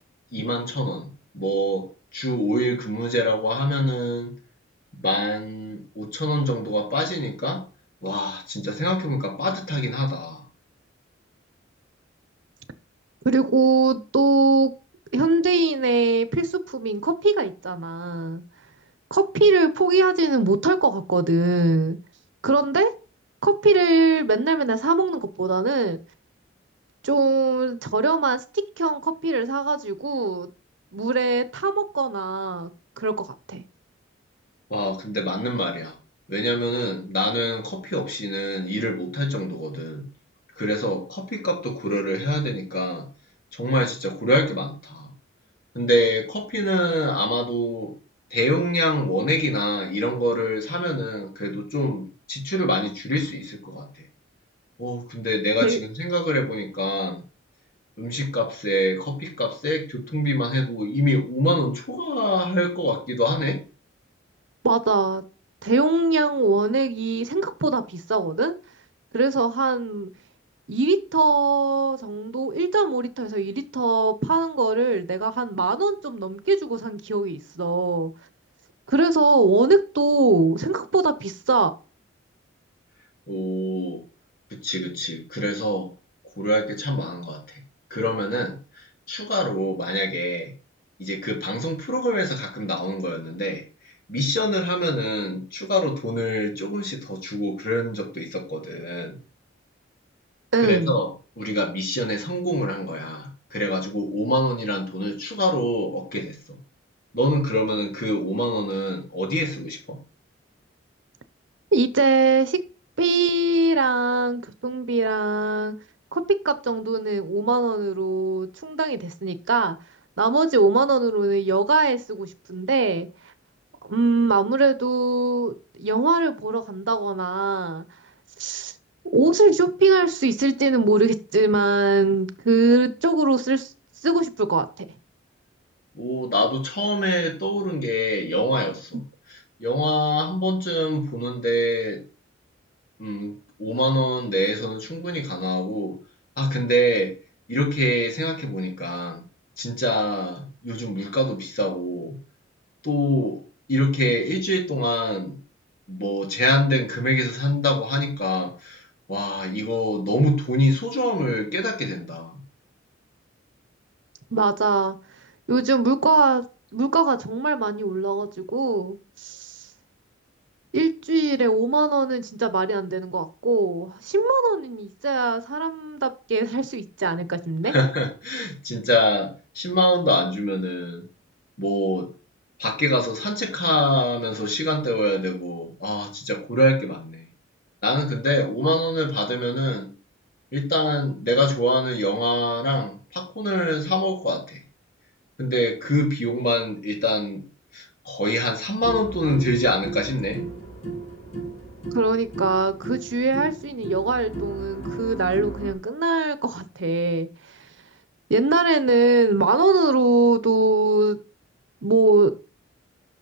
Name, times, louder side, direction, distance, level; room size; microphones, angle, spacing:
voice 1, 0.3-4.3 4.9-7.7 8.0-10.4 34.7-36.0 36.3-40.0 40.6-43.1 43.5-45.1 45.7-47.9 48.3-54.1 54.8-57.2 58.0-63.6 83.3-84.0 84.5-85.9 86.4-87.6 87.9-90.5 91.0-93.6 94.1-99.2 100.6-106.6 107.1-110.0 135.9-139.0 139.6-142.0 143.0-146.0 146.4-147.1 147.5-149.2 149.6-152.2 152.8-153.4 153.7-155.4 155.9-158.8 159.1-162.4 177.6-181.1 181.6-182.1 182.6-187.3 187.8-189.9 190.5-194.6 195.4-197.5 197.7-200.5, equal, 50° left, 3.2 m, -25 dB
voice 2, 13.2-14.7 15.1-18.4 19.1-22.0 22.4-22.9 23.4-26.0 27.0-30.5 30.9-32.7 33.0-33.6 55.6-55.8 64.6-65.2 65.6-68.5 69.1-70.1 70.7-78.1 78.9-81.7 100.5-101.0 111.7-112.6 113.0-115.7 116.1-119.8 120.2-123.1 123.9-125.5 125.8-127.9 128.4-128.7 129.1-133.7 134.0-134.8 164.3-165.0 165.5-166.4 166.7-169.0 169.2-169.4 170.7-177.7 201.9-207.3 208.3-211.2 211.8-212.3, right 3 dB, 75° right, 0.9 m, -21 dB
sound 1, 198.8-205.7, right 3 dB, 35° left, 2.8 m, -35 dB
7.9 x 6.4 x 5.5 m
head